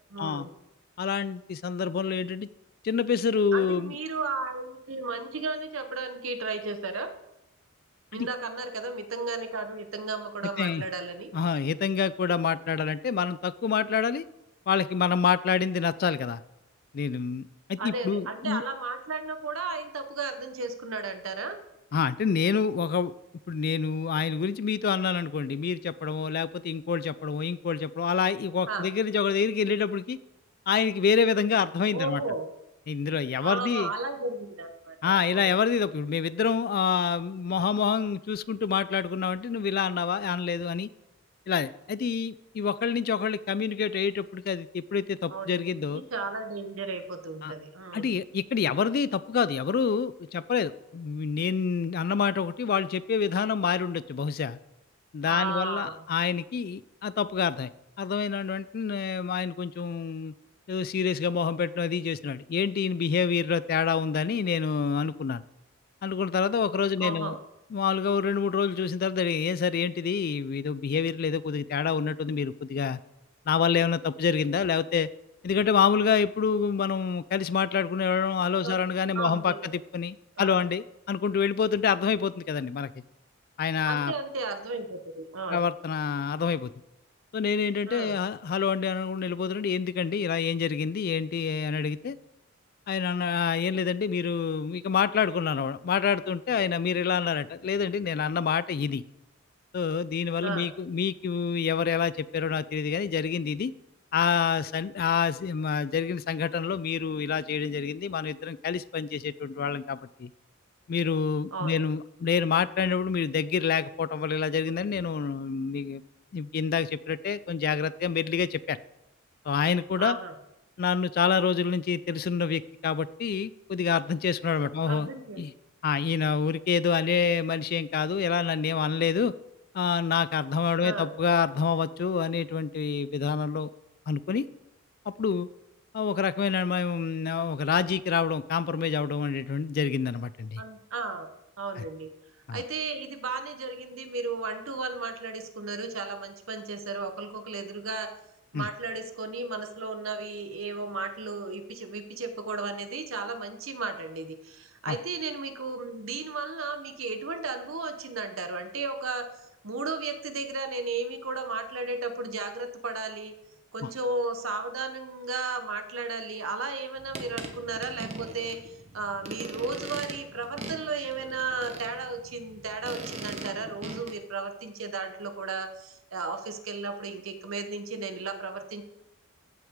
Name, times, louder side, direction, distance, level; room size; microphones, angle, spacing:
voice 1, 0.1-0.5 3.5-7.1 8.1-11.3 17.8-21.6 28.7-28.9 31.9-32.5 33.4-35.5 45.3-48.1 55.3-55.9 67.0-67.4 78.6-78.7 79.1-79.6 80.4-80.7 83.9-85.7 87.9-88.2 100.4-100.7 111.5-111.8 120.0-120.3 124.9-125.4 130.8-131.2 140.6-141.3 141.6-142.1 142.5-148.1 148.5-159.3 159.6-163.4 163.7-178.8, right 3 dB, 80° right, 1.0 m, -34 dB
voice 2, 1.0-2.5 2.8-3.9 8.1-8.3 10.6-10.8 11.3-14.2 14.7-16.4 16.9-18.6 21.9-23.1 23.5-30.2 30.7-32.2 32.9-33.9 35.0-40.9 41.5-46.0 47.4-47.5 47.9-54.6 55.1-57.7 58.0-60.3 60.7-65.4 66.0-67.4 67.7-73.0 73.5-75.1 75.4-82.9 83.6-84.1 85.5-86.7 87.3-92.2 92.9-99.0 99.7-103.7 104.1-110.3 110.9-116.0 116.3-118.8 119.5-120.2 120.8-125.1 125.4-125.5 125.8-129.3 129.7-133.7 134.1-134.4 135.2-135.5 135.9-140.6 141.8-141.9 142.5-142.6 148.5-148.7 154.9-155.0 163.8-163.9, left 6 dB, 45° left, 0.3 m, -27 dB
sound 1, 167.0-174.1, right 2 dB, 30° right, 1.0 m, -41 dB
15.0 x 5.9 x 3.6 m
head